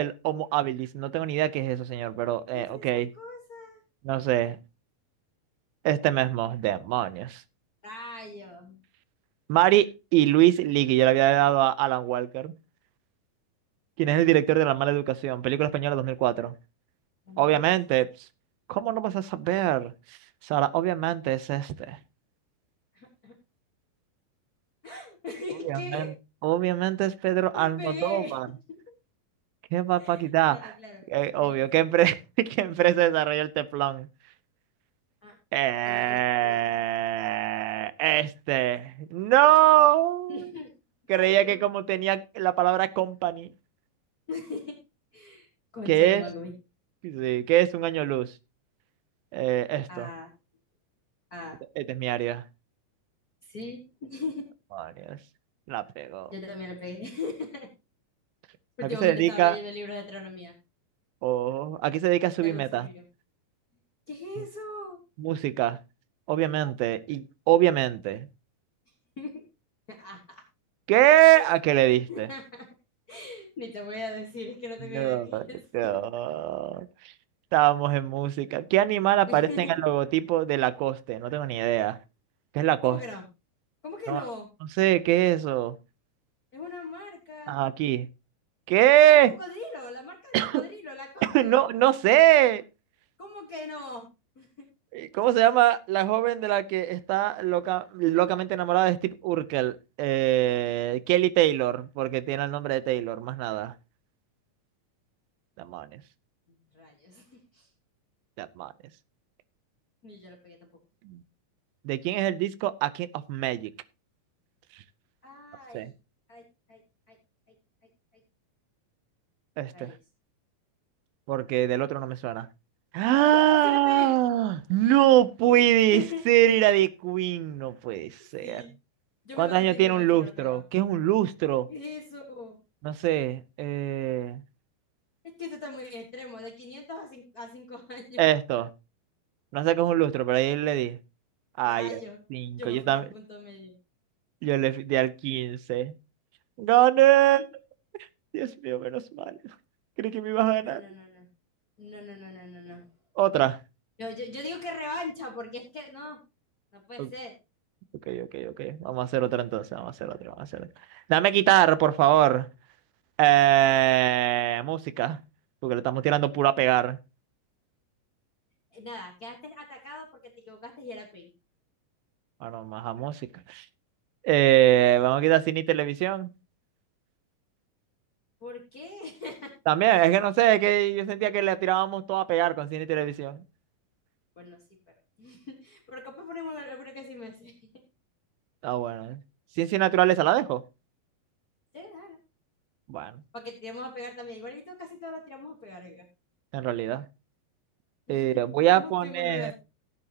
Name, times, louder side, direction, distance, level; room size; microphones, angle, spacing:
voice 1, 0.0-3.1 4.1-4.6 5.9-7.4 9.5-12.5 14.0-16.5 17.4-18.1 18.7-19.9 20.4-22.0 25.7-26.1 26.4-28.5 29.7-30.6 31.1-34.1 35.5-40.5 41.1-43.5 45.9-46.2 47.0-48.3 49.3-50.1 51.8-52.4 54.8-55.2 55.7-56.3 59.0-59.6 61.2-62.9 65.2-65.8 66.3-68.3 70.9-72.3 74.9-75.4 75.7-76.9 77.5-82.0 82.6-83.0 84.1-84.2 84.8-85.8 87.5-88.1 88.7-89.3 90.3-90.7 91.2-92.6 94.9-103.7 105.6-106.0 108.4-108.7 111.1-111.2 111.9-113.7 115.7-115.9 119.6-119.9 121.3-122.5 122.9-128.6 129.4-131.7 132.8-134.4 138.2-138.7 139.5-141.0 141.6-142.0 142.3-143.0 144.4-145.9 146.6-147.4 148.3-149.4 150.0-150.8 153.2-153.6 157.0-157.1 158.1-160.7 161.1-162.5 163.2-165.2 165.6-167.0 172.4-173.2 173.5-173.6 174.2-176.3 179.7-183.4 188.6-189.2 189.6-190.6 192.9-193.1 196.5-197.1 198.1-199.5, right 14 dB, 85° right, 2.5 m, -23 dB
voice 2, 2.5-3.8 7.8-8.8 17.3-17.6 22.9-23.3 24.8-26.1 27.5-28.4 28.7-28.9 30.0-31.0 31.4-31.6 35.2-35.3 35.8-36.6 40.3-40.7 41.1-41.6 44.3-44.8 45.1-45.5 45.7-46.5 47.2-47.3 49.9-50.3 51.3-51.6 53.4-54.5 56.3-57.7 58.8-60.5 62.4-63.0 64.1-65.0 69.2-69.4 69.9-70.4 71.2-71.4 72.1-72.7 73.1-75.6 79.3-79.7 82.8-83.2 83.8-84.5 86.5-87.6 89.0-91.6 93.2-94.1 94.3-94.6 106.7-107.7 110.0-110.6 115.2-115.9 116.3-116.8 117.1-117.2 118.1-118.2 119.7-120.0 123.3-124.1 125.6-126.2 128.4-128.7 129.2-130.6 131.7-132.6 135.2-138.2 141.6-142.2 142.6-143.7 147.2-147.4 150.5-151.3 151.8-152.9 154.0-156.2 156.7-157.3 168.7-170.1 170.4-171.3 178.4-179.5 179.9-180.1 184.4-184.6 185.2-187.5 191.7-192.2 193.3-196.0 198.1-199.5, left 2 dB, 45° left, 1.2 m, -39 dB
16.0 x 8.7 x 2.8 m
omnidirectional pair, 4.1 m